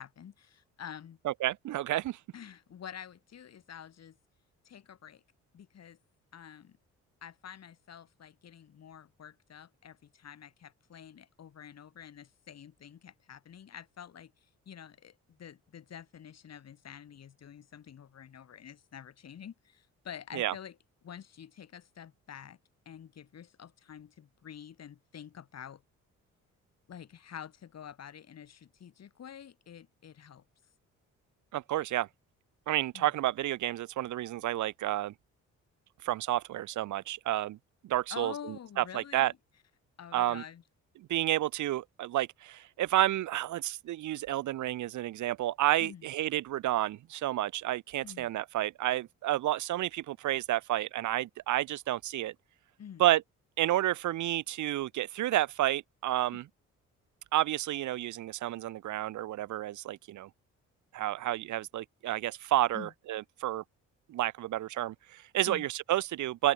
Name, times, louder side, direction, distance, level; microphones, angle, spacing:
voice 1, 0.0-1.2 2.3-4.2 4.6-5.2 5.5-6.0 6.3-6.8 7.2-14.3 14.7-20.8 21.0-22.6 22.9-25.8 26.9-30.4 32.9-33.1 38.1-39.4 40.0-40.6 45.8-46.1 48.0-48.3 52.8-53.1 62.7-62.9 65.5-65.7, left 8 dB, 60° left, 7.3 m, -48 dB
voice 2, 1.2-2.2 20.3-20.5 31.5-32.1 32.7-35.1 36.0-37.6 37.8-39.3 40.1-40.4 41.0-52.3 53.0-53.2 53.6-56.4 57.3-60.3 60.9-63.6 64.1-66.5, right 14 dB, 75° right, 1.0 m, -30 dB
cardioid pair, 90°, 30 cm